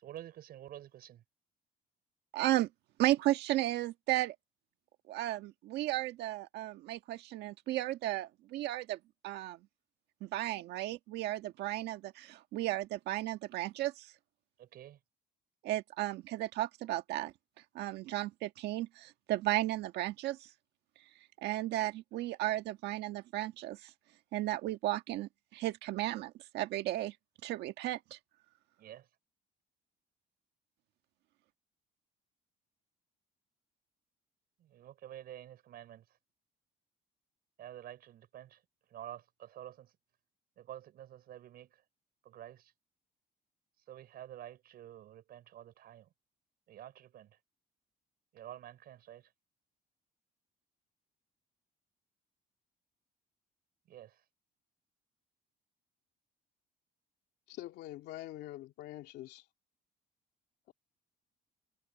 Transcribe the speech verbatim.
So what was the question? What was the question? Um, my question is that um we are the um my question is we are the we are the um vine, right? We are the vine of the we are the vine of the branches. Okay. It's um because it talks about that. Um John fifteen, the vine and the branches, and that we are the vine and the branches, and that we walk in his commandments every day to repent. Yes. We walk every day in his commandments. We have the right to repent in all our, our sorrows and all the sicknesses that we make for Christ. So we have the right to repent all the time. We ought to repent. We are all mankind, right? Yes. Simply vine, we are the branches.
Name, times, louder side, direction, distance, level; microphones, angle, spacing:
voice 1, 0.0-1.2 14.6-15.0 28.8-29.1 34.6-36.0 37.6-38.6 38.9-39.9 40.6-41.7 42.2-42.7 43.9-46.1 46.7-47.4 48.3-49.3 53.9-54.1, right 12 dB, 65° right, 5.7 m, -49 dB
voice 2, 2.3-2.7 3.0-4.3 5.1-9.0 9.2-9.6 10.2-14.1 15.6-17.3 17.7-20.5 21.4-23.9 24.3-27.1 27.4-28.2, right 15 dB, 80° right, 1.6 m, -34 dB
voice 3, 57.5-59.4, left 15 dB, 80° left, 3.0 m, -45 dB
cardioid pair, 110°, 17 cm